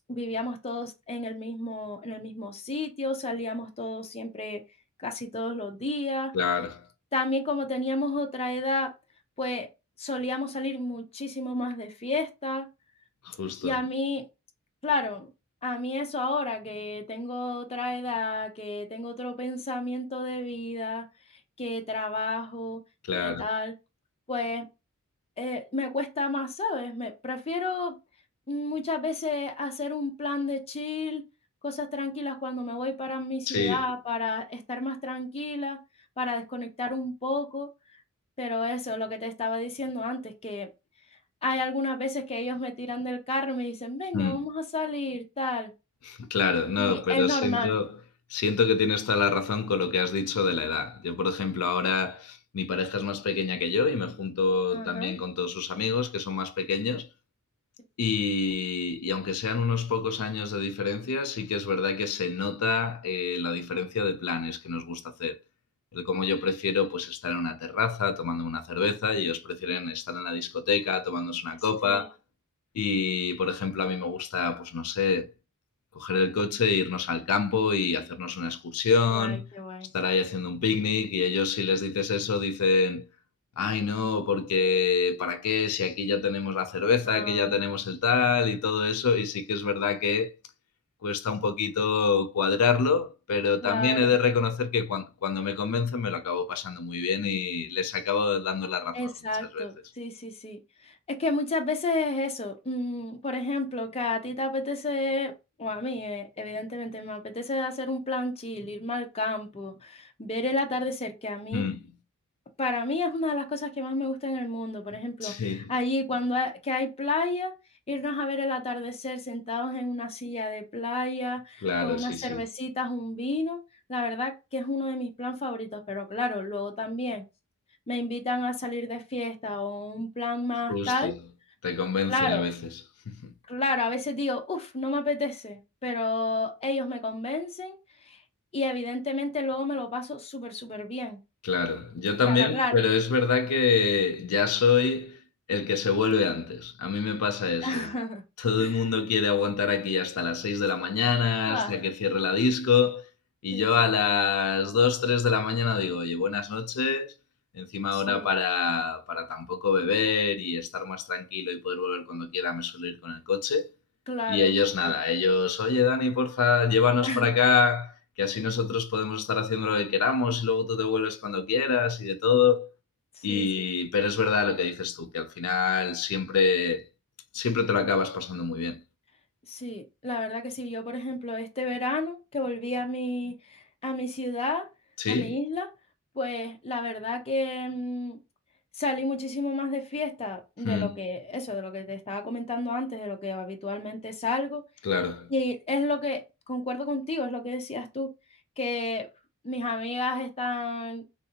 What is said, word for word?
vivíamos todos en el mismo en el mismo sitio, salíamos todos siempre, casi todos los días. Claro, También como teníamos otra edad, pues solíamos salir muchísimo más de fiesta. Y a justo. mí, claro, a mí eso ahora que tengo otra edad, que tengo otro pensamiento de vida, que trabajo, que Claro, tal, pues eh, me cuesta más, ¿sabes? Me prefiero muchas veces hacer un plan de chill, cosas tranquilas cuando me voy para mi sí, ciudad, para estar más tranquila, para desconectar un poco. Pero eso, lo que te estaba diciendo antes, que hay algunas veces que ellos me tiran del carro y me dicen: "Venga, mm, vamos a salir", tal, claro, no, y es pero normal. siento siento que tienes toda la razón con lo que has dicho de la edad. Yo, por ejemplo, ahora mi pareja es más pequeña que yo y me junto también Ajá, con todos sus amigos, que son más pequeños, y y aunque sean unos pocos años de diferencia, sí que es verdad que se nota, eh, la diferencia de planes que nos gusta hacer. El cómo yo prefiero, pues, estar en una terraza tomando una cerveza y ellos prefieren estar en la discoteca tomándose una copa. sí, Y, por ejemplo, a mí me gusta, pues no sé, coger el coche e irnos al campo y hacernos una qué guay, excursión, qué guay. estar ahí haciendo un picnic y ellos si les dices eso dicen, ay no, porque ¿para qué? Si aquí ya tenemos la cerveza, aquí ya Ah, tenemos el tal y todo eso. Y sí que es verdad que cuesta un poquito cuadrarlo, pero también he de claro, reconocer que cuan- cuando me convencen me lo acabo pasando muy bien y les acabo dando la razón muchas exacto, veces. sí, sí, sí. Es que muchas veces es eso, mm, por ejemplo, que a ti te apetece, o a mí, eh, evidentemente me apetece hacer un plan chill, irme al campo, ver el atardecer, que a mí Mm, para mí es una de las cosas que más me gusta en el mundo. Por ejemplo, sí, allí cuando ha que hay playa, irnos a ver el atardecer sentados en una silla de playa, con claro, sí, unas sí. cervecitas, un vino, la verdad que es uno de mis plan favoritos. Pero claro, luego también me invitan a salir de fiesta o un plan más tal, Justo, te convencen a claro, veces. claro, a veces digo: "Uf, no me apetece", pero ellos me convencen y evidentemente luego me lo paso súper, súper bien. Claro, yo Y ahora también, claro. pero es verdad que ya soy el que se vuelve antes. A mí me pasa eso. Todo el mundo quiere aguantar aquí hasta las seis de la mañana, hasta que Ah, cierre la disco, y sí, yo a sí, las dos, tres de la mañana digo: "Oye, buenas noches". Encima ahora sí, para para tampoco beber y estar más tranquilo y poder volver cuando quiera, me suelo ir con el coche. Y claro, ellos sí. nada, ellos, oye Dani, porfa, llévanos para acá, que así nosotros podemos estar haciendo lo que queramos y luego tú te vuelves cuando quieras y de todo. Sí, sí, Y, pero es verdad lo que dices tú, que al final siempre, siempre te lo acabas pasando muy bien. sí, la verdad que sí. Yo, por ejemplo, este verano que volví a mi a mi ciudad, a mi ¿Sí? isla, pues la verdad que, mm, salí muchísimo más de fiesta de lo Mm, que eso, de lo que te estaba comentando antes, de lo que habitualmente salgo. claro, Y es lo que concuerdo contigo, es lo que decías tú, que mis amigas están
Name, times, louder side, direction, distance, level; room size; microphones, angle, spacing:
voice 1, 0.1-4.6 5.0-6.3 7.1-8.9 9.4-9.7 10.0-12.7 13.6-14.3 14.8-15.3 15.6-21.0 21.6-22.8 23.1-23.7 24.3-24.7 25.4-28.0 28.5-31.2 31.6-35.8 36.2-37.7 38.4-40.7 41.4-45.7 46.8-47.7 54.7-55.1 71.8-72.1 79.1-79.9 87.1-87.6 93.6-94.1 98.9-105.3 105.6-111.7 112.6-117.5 117.9-123.6 123.9-127.2 127.9-131.1 132.1-132.4 133.5-137.8 138.1-138.2 138.5-141.2 142.3-142.8 147.6-148.2 148.6-148.8 151.5-151.7 153.5-153.7 157.9-158.3 164.1-164.5 164.8-164.9 167.0-167.3 173.2-173.5 179.5-184.7 185.1-185.7 186.2-188.2 188.8-194.6 195.3-198.1 198.6-199.1 199.4-201.0, left 2 dB, 30° left, 0.5 m, -31 dB
voice 2, 6.3-6.8 13.3-13.8 23.1-23.4 33.5-33.9 44.1-44.5 46.1-47.9 48.3-57.1 58.0-65.4 65.9-72.1 72.8-75.3 76.0-79.4 79.9-83.1 83.6-90.3 91.0-99.0 99.5-99.7 111.5-111.8 115.2-115.7 121.6-122.4 130.7-131.2 131.6-132.6 133.1-133.3 141.4-145.2 145.5-147.9 148.4-153.0 153.4-157.1 157.5-163.6 164.3-167.9 168.2-172.7 173.2-176.8 177.3-178.8 185.0-185.4 190.6-191.0 194.8-195.3, left 5 dB, 90° left, 0.5 m, -26 dB
3.5 x 2.6 x 2.8 m
head